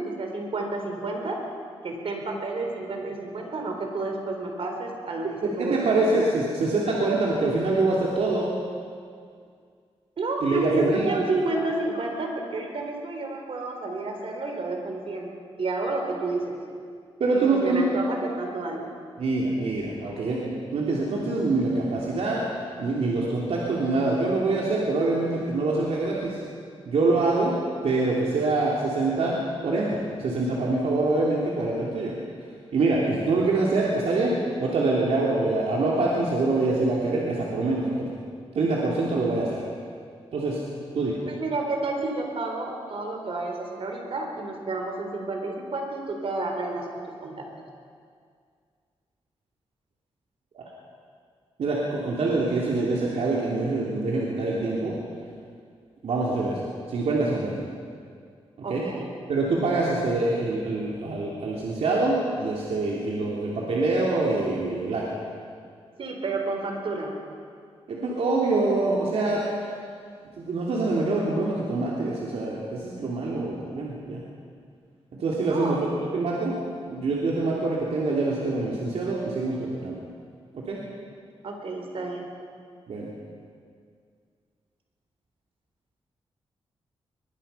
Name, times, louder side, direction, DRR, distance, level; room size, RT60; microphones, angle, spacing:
voice 1, 0.0-1.4 1.8-5.3 5.6-6.1 10.2-15.3 15.6-16.6 17.3-18.9 41.3-47.5 58.6-59.0 66.0-67.2 75.4-75.8 81.4-82.3, right 3 dB, 65° right, 2 dB, 4.1 m, -30 dB
voice 2, 5.2-8.5 10.4-11.2 17.2-17.9 19.2-22.4 22.8-26.4 26.9-27.6 27.8-29.4 29.6-32.1 32.7-38.1 38.5-39.6 40.3-40.6 40.9-41.2 50.5-50.6 51.6-55.0 56.0-56.6 56.9-57.6 58.7-58.9 59.3-65.1 67.9-69.4 70.4-74.2 75.1-75.9 76.1-76.5 76.9-80.0 80.5-80.8 82.9-83.1, right 2 dB, 80° right, -4 dB, 3.0 m, -25 dB
22.5 x 22.0 x 5.6 m, 2.1 s
wide cardioid pair, 110°, 11 cm